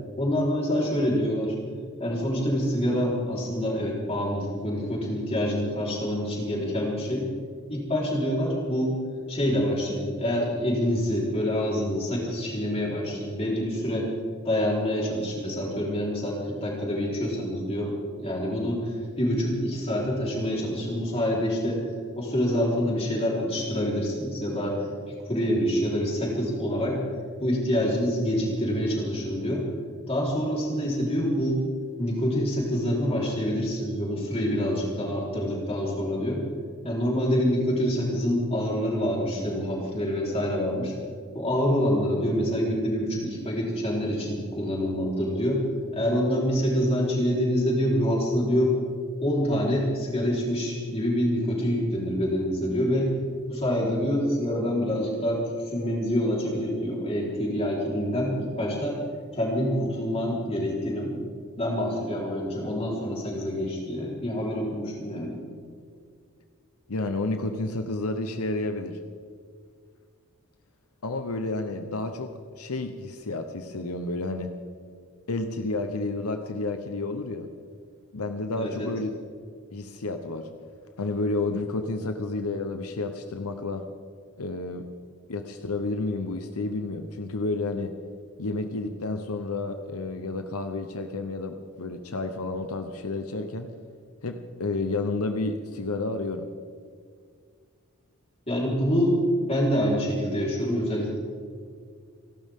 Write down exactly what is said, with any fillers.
Onlar da mesela şöyle diyorlar. Yani sonuçta bir sigara aslında evet bağımlılık ve nikotin ihtiyacını karşılamak için gereken bir şey. İlk başta diyorlar bu şeyle başlayın. Eğer elinizi böyle ağzınızı sakız çiğnemeye başlayın. Belli bir süre dayanmaya çalışın. Mesela atıyorum yarım saat kırk dakikada bir içiyorsanız diyor. Yani bunu bir buçuk iki saate taşımaya çalışın. Bu sayede işte o süre zarfında bir şeyler atıştırabilirsiniz. Ya da bir kuru yemiş ya da bir sakız olarak bu ihtiyacınızı geciktirmeye çalışın diyor. Daha sonrasında ise diyor bu nikotin sakızlarına başlayabilirsiniz diyor. Bu süreyi birazcık daha arttırdıktan sonra diyor. Yani normalde bir nikotin sakızın ağırları varmış, işte bu hafifleri vesaire varmış. Bu ağır olanları diyor mesela günde bir buçuk iki paket içenler için kullanılmalıdır diyor. Eğer ondan bir sakızdan çiğnediğinizde diyor bu aslında diyor on tane sigara içmiş gibi bir nikotin yüklenir bedeninize diyor ve bu sayede diyor sigaradan birazcık daha tiksinmenizi yol açabilir diyor. Bu tiryakiliğinden ilk başta kendin kurtulman gerektiğinden bahsediyor ama önce. Ondan sonra sakıza geç diye bir haber okumuştum yani. Yani o nikotin sakızları işe yarayabilir. Ama böyle hani daha çok şey hissiyatı hissediyorum, böyle hani el tiryakiliği, dudak tiryakiliği olur ya. Bende daha Evet, çok evet. öyle hissiyat var. Hani böyle o nikotin sakızıyla ya da bir şey atıştırmakla e, yatıştırabilir miyim bu isteği bilmiyorum. Çünkü böyle hani yemek yedikten sonra e, ya da kahve içerken ya da böyle çay falan o tarz bir şeyler içerken hep e, yanımda bir sigara arıyorum. Yani bunu ben de aynı şekilde yaşıyorum. Özellikle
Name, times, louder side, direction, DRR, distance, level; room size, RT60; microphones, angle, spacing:
voice 1, 0.2-1.5 2.0-7.3 7.7-9.0 9.3-14.1 14.4-17.9 18.2-21.8 22.2-27.0 27.4-29.7 30.1-31.6 32.0-36.4 36.8-40.9 41.3-45.6 45.9-48.8 49.2-53.1 53.5-55.4 55.7-59.0 59.3-61.2 61.6-65.4 78.6-78.9 98.5-101.2, equal, 25° left, -3 dB, 4.2 m, -26 dB
voice 2, 66.9-69.0 71.0-74.5 75.3-77.5 78.1-79.1 79.7-80.5 81.0-83.8 84.4-84.8 85.3-87.9 88.4-93.7 94.2-96.5, left 2 dB, 80° left, 7 dB, 0.9 m, -30 dB
29.5 x 12.0 x 3.7 m, 2.1 s
head